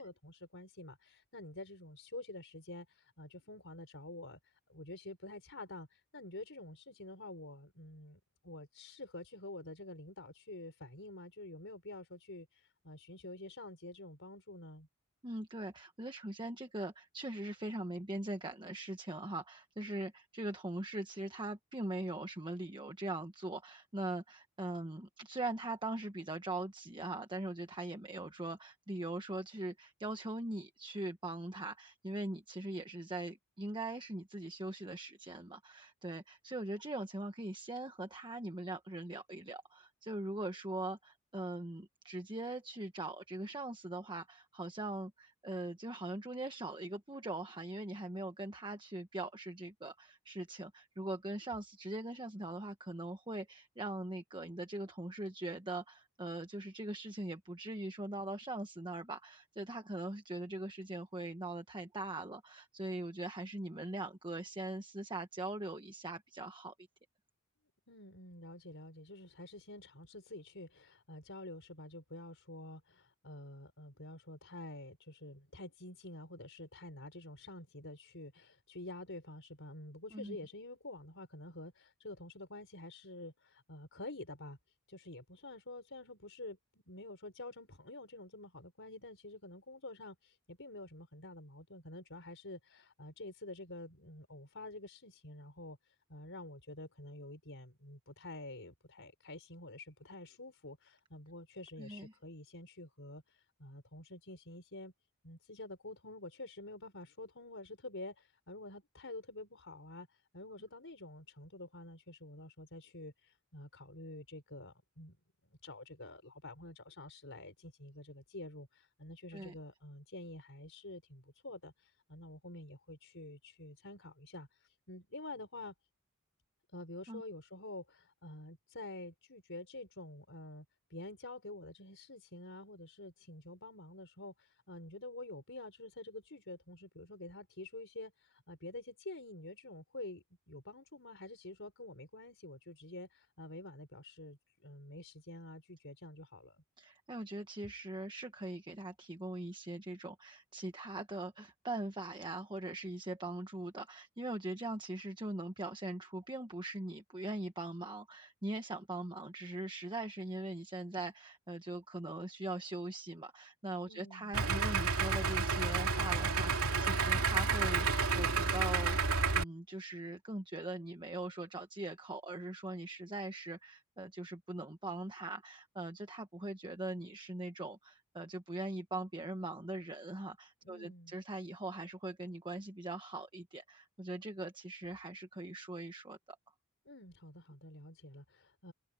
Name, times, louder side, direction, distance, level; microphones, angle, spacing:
voice 1, 0.0-14.9 67.9-84.6 84.9-104.9 105.2-115.2 115.6-125.7 126.7-130.7 130.9-146.6 163.9-164.3 180.6-181.1 186.9-188.7, left 2 dB, 60° left, 5.1 m, -48 dB
voice 2, 15.2-66.7 80.1-80.4 101.8-102.1 119.3-119.5 127.1-127.2 146.8-186.2, right 2 dB, 20° right, 1.4 m, -41 dB
Idling, 164.3-169.4, right 4 dB, 85° right, 2.7 m, -30 dB
head